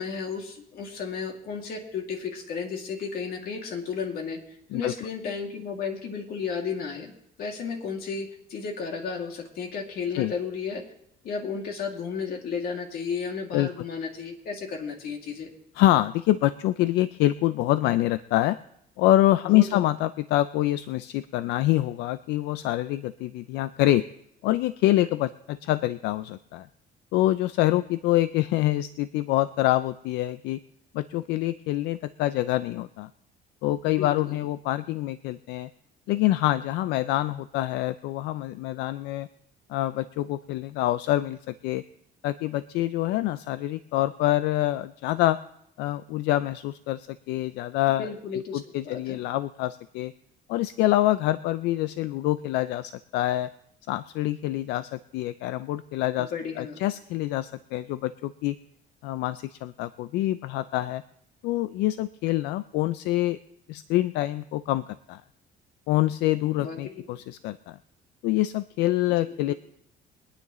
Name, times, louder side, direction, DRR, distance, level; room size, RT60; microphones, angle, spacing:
voice 1, 0.0-10.8 11.2-15.5 19.4-19.8 33.9-34.5 48.0-49.2 56.3-56.8 66.6-67.1 69.2-69.5, left 5 dB, 65° left, 2 dB, 2.5 m, -33 dB
voice 2, 15.8-18.6 19.0-24.0 24.4-26.7 27.1-30.6 30.9-33.1 33.6-35.7 36.1-39.3 39.7-41.8 42.2-45.4 45.8-50.1 50.5-53.5 53.9-56.3 56.6-58.6 59.0-61.0 61.4-63.4 63.7-65.2 65.9-67.8 68.2-69.5, left 15 dB, 85° left, 14 dB, 0.4 m, -26 dB
24.0 x 9.6 x 3.1 m, 0.74 s
cardioid pair, 110°, 17 cm